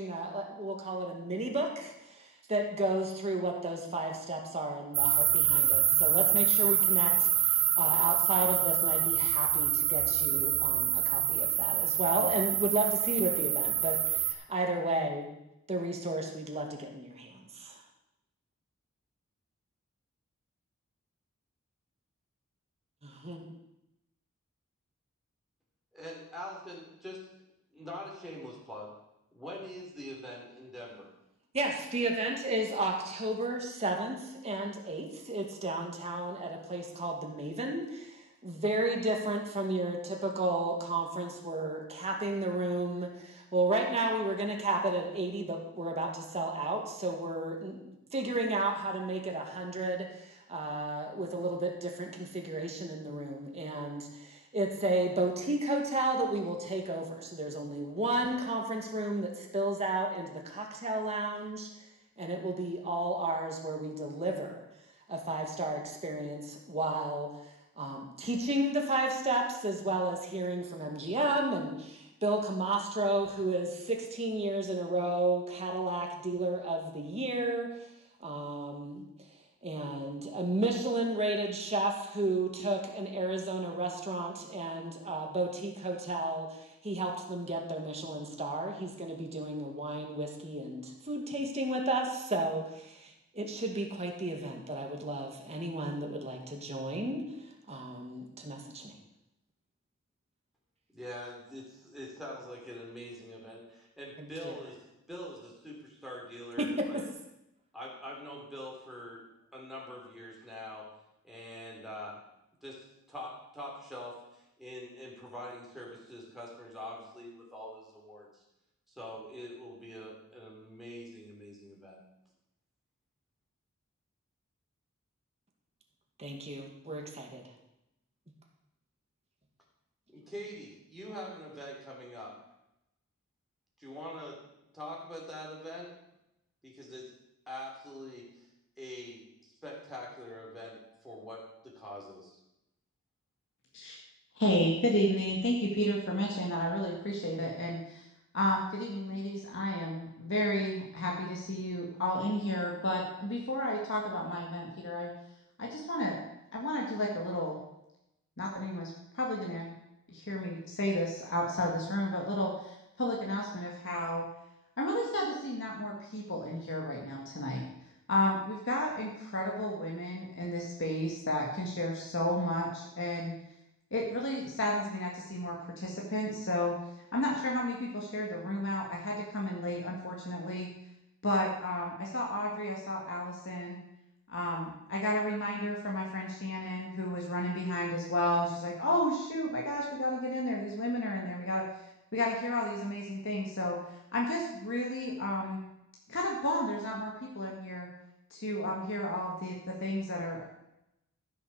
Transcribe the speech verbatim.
uh, we'll call it a mini book that goes through what those five steps are and the heart behind it. So let's make sure we connect uh, outside of this, and I'd be happy to get you um, a copy of that as well, and would love to see you at the event. But either way, the resource we'd love to get in your hands. And Allison, just not a shameless plug, when is the event in Denver? Yes, the event is October seventh and eighth. It's downtown at a place called The Maven. Very different from your typical conference. We're capping the room. Well, right now we were going to cap it at eighty, but we're about to sell out. So we're figuring out how to make it one hundred uh, with a little bit different configuration in the room. And it's a boutique hotel that we will take over. So there's only one conference room that spills out into the cocktail lounge, and it will be all ours, where we deliver a five-star experience while um, teaching the five steps, as well as hearing from M G M and Bill Camastro, who is sixteen years in a row Cadillac Dealer of the Year, um, and a Michelin-rated chef who took an Arizona restaurant and uh, boutique hotel. He helped them get their Michelin star. He's going to be doing a wine, whiskey, and food tasting with us, so it should be quite the event. But I would love anyone that would like to join um, to message me. Yeah, it's, it sounds like an amazing event. And Thank Bill you. is Bill is a superstar dealer. Yes. I've I've known Bill for a number of years now, and uh, just top top shelf in, in providing service to his customers, obviously with all his awards. So it will be a, an amazing, amazing event. Thank you. We're excited. Katie, you have an event coming up. Do you want to talk about that event? Because it's absolutely a spectacular event for what the cause is. Hey, good evening. Thank you, Peter, for mentioning that. I really appreciate it. And um, good evening, ladies. I am very happy to see you all in here. But before I talk about my event, Peter, I, I just want to, I want to do like a little, not that anyone's probably going to hear me say this outside this room, but little public announcement of how I'm really sad to see not more people in here right now tonight. Um, we've got incredible women in this space that can share so much, and it really saddens me not to see more participants. So I'm not sure how many people shared the room out. I had to come in late, unfortunately, but um, I saw Audrey, I saw Allison. Um, I got a reminder from my friend Shannon, who was running behind as well. She's like, "Oh shoot, my gosh, we gotta get in there. These women are in there. We gotta, we gotta hear all these amazing things." So I'm just really um, kind of bummed there's not more people in here to um, hear all the, the things that are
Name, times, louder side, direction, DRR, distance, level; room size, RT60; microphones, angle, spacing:
voice 1, 0.0-15.3 15.7-17.8 23.0-23.4 31.5-61.7 62.2-64.6 65.1-67.3 67.8-77.7 78.2-79.1 79.6-97.2 97.7-98.9 104.2-104.6 106.6-107.0 126.2-127.4, right 2 dB, 30° right, 2 dB, 2.1 m, -33 dB
sound 1, 4.9-14.3, right 12 dB, 55° right, 1.0 m, -26 dB
voice 2, 25.9-27.3 27.7-28.9 29.3-31.1 100.9-107.0 107.7-109.2 109.5-110.9 111.2-112.2 112.6-118.4 118.9-122.0 130.1-132.3 133.8-134.4 134.7-135.9 136.6-137.1 137.5-138.5 138.8-142.4, left 1 dB, ahead, -4 dB, 3.4 m, -44 dB
voice 3, 144.4-148.0 148.3-155.1 155.6-156.1 156.5-157.6 158.4-159.7 160.1-164.3 164.8-167.6 168.1-173.3 173.9-176.7 177.1-180.7 181.2-183.8 184.3-191.6 192.1-193.8 194.1-195.6 196.1-197.9 198.3-200.4, left 1 dB, 60° left, -1 dB, 1.9 m, -32 dB
14.5 x 6.9 x 6.6 m, 0.84 s
head